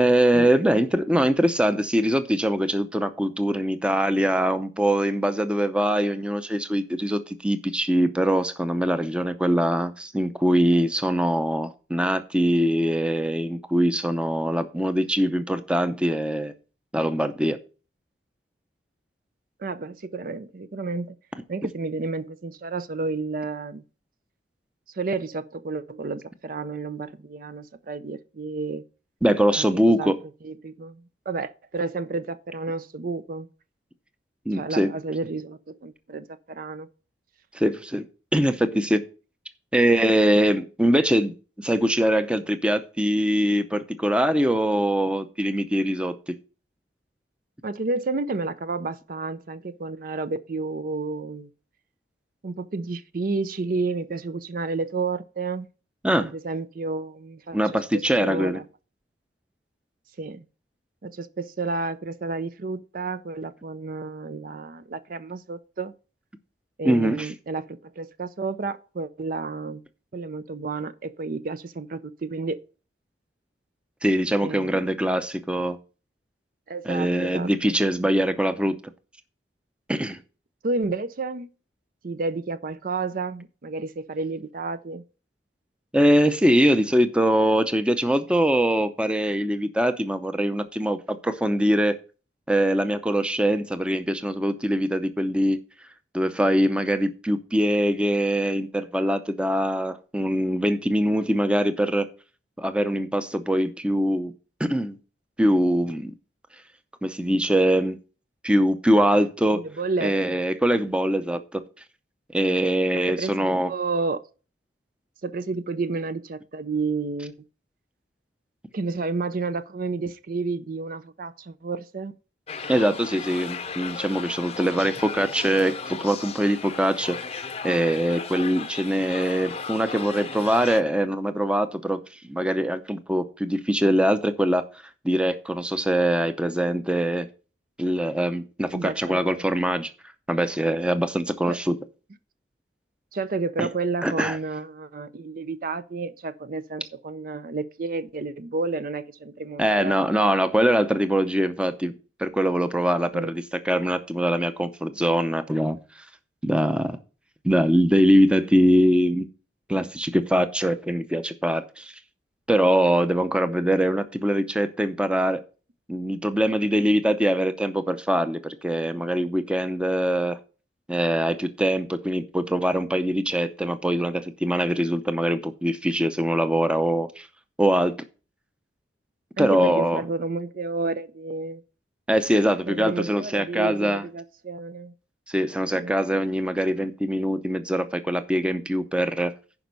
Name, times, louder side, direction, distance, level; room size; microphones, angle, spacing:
voice 1, 0.0-16.5 16.9-17.6 29.2-30.2 34.5-34.9 37.5-38.0 38.3-39.0 39.7-46.3 56.0-56.3 57.5-58.6 66.8-67.3 74.0-75.8 76.9-78.8 79.9-80.2 85.9-92.0 92.5-95.6 96.1-102.1 102.6-104.3 104.6-105.0 105.4-106.1 107.0-108.0 108.4-109.6 110.0-111.6 112.3-113.7 122.7-127.2 127.6-132.0 132.2-134.6 135.0-137.3 137.8-139.9 140.3-141.8 143.6-143.7 144.0-144.4 149.6-151.9 152.2-155.8 156.4-157.0 157.4-159.3 159.7-161.9 162.5-165.4 165.9-170.4 170.9-177.3 177.6-177.9 179.4-180.0 182.1-184.0 185.3-189.3, equal, 5° right, 0.6 m, -23 dB
voice 2, 19.6-21.2 21.5-23.8 24.9-28.8 29.5-29.7 30.0-30.1 30.4-33.5 34.5-36.9 38.7-38.8 47.6-51.5 52.4-55.7 56.2-58.6 60.2-60.5 61.0-65.9 66.8-69.8 70.1-72.6 74.4-74.9 76.7-77.8 80.6-81.5 82.0-85.0 109.5-110.2 112.9-114.2 115.2-117.3 118.7-122.1 128.6-128.7 138.7-139.4 141.5-141.6 143.1-149.9 153.1-153.3 179.4-181.6 182.7-184.9 185.7-185.9, right 3 dB, 50° right, 0.5 m, -31 dB
sound 1, 122.5-130.8, left 5 dB, 35° left, 0.7 m, -35 dB
10.5 x 5.2 x 5.3 m
head